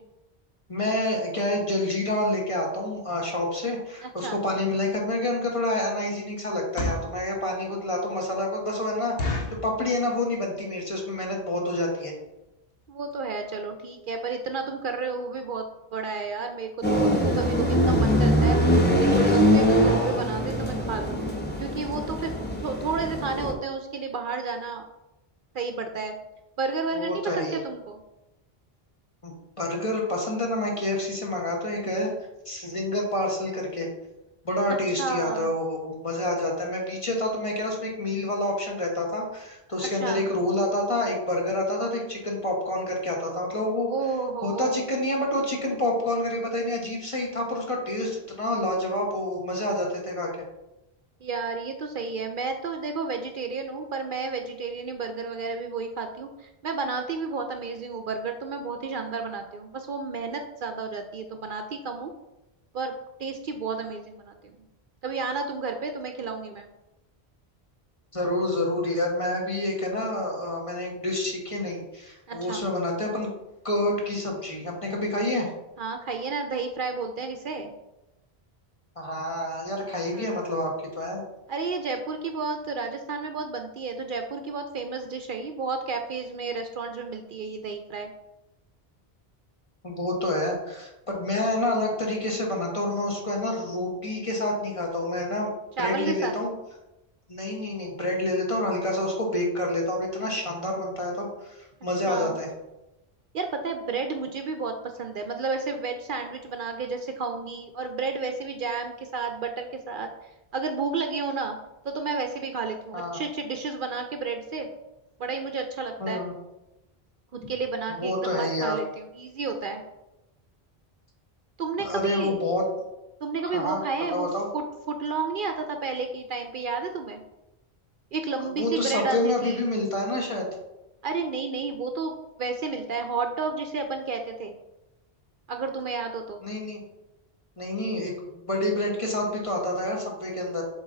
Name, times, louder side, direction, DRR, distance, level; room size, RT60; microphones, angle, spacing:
voice 1, 0.7-12.1 26.9-27.6 29.2-32.1 32.4-33.9 34.4-43.9 44.4-50.3 68.1-73.3 73.6-75.5 79.0-80.7 81.0-81.2 89.8-95.5 95.8-96.5 97.3-102.5 112.9-113.2 116.0-116.3 117.9-118.8 121.8-122.6 123.4-123.8 124.1-124.5 128.4-130.5 136.4-136.8 137.6-140.6, left 1 dB, 35° left, -1 dB, 1.3 m, -28 dB
voice 2, 4.0-4.4 12.9-18.6 19.0-21.2 21.6-22.4 22.6-24.8 25.5-26.1 26.6-28.0 35.0-35.5 39.8-40.3 43.9-44.9 51.2-62.1 62.7-64.6 65.0-66.7 72.3-72.6 75.8-77.7 80.1-80.6 81.5-88.1 95.8-96.3 102.1-102.4 103.3-111.6 111.8-114.7 115.2-116.2 117.3-119.8 121.6-122.4 123.2-124.3 124.5-127.2 128.1-129.6 131.0-134.5 135.5-136.4, right 4 dB, 60° right, 6 dB, 0.7 m, -31 dB
sound 1, 5.1-5.2 5.6-5.8 6.5-7.2 7.7-7.8 8.2-8.3 8.6-8.7 9.2-9.7 10.3-10.6 10.8-10.9 11.2-11.4 12.0-12.1 12.3-12.5 12.8-12.9 13.1-13.2, left 2 dB, 70° left, 1.2 m, -31 dB
sound 2, 16.8-23.5, equal, 10° left, 0.9 m, -22 dB
7.1 x 4.0 x 3.8 m, 0.95 s
omnidirectional pair, 1.0 m